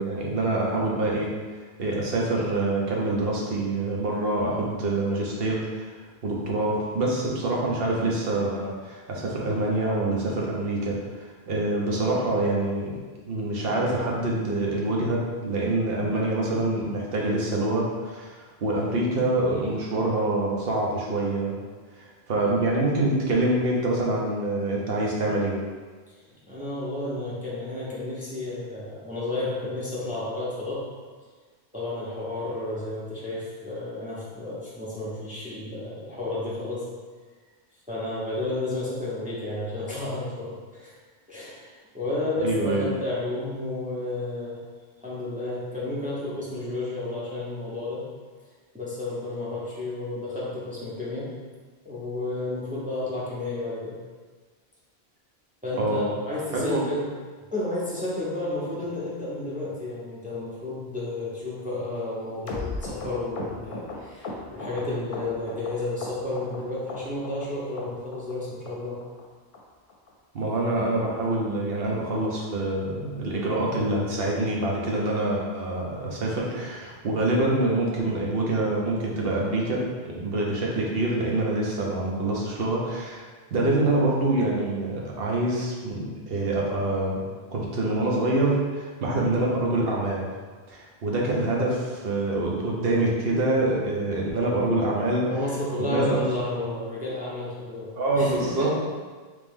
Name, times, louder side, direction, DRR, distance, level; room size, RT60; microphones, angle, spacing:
voice 1, 0.0-1.3 1.8-5.9 6.2-13.0 13.3-21.6 21.9-25.6 42.4-42.9 55.8-56.1 56.5-56.9 70.3-83.3 83.5-87.2 87.5-90.3 90.7-95.3 95.8-96.3 96.5-96.7 98.0-98.8, right 2 dB, 70° right, -2 dB, 1.0 m, -26 dB
voice 2, 26.5-30.9 31.7-36.9 37.9-40.9 41.3-44.6 45.0-48.0 48.7-51.3 51.8-54.0 55.6-57.1 57.5-69.0 95.2-98.3 98.6-98.8, left 2 dB, 10° right, -7 dB, 0.6 m, -32 dB
sound 1, 62.5-65.7 66.0-66.6 66.9-67.5 67.8-67.9 68.1-68.4 68.7-68.8 69.0-69.2 69.5-69.6 69.9-70.1 70.4-70.5 70.8-71.0 71.3-71.4 71.7-71.9 72.2-72.3, left 3 dB, 60° left, 0.8 m, -36 dB
3.3 x 3.0 x 3.5 m, 1.4 s
omnidirectional pair, 1.1 m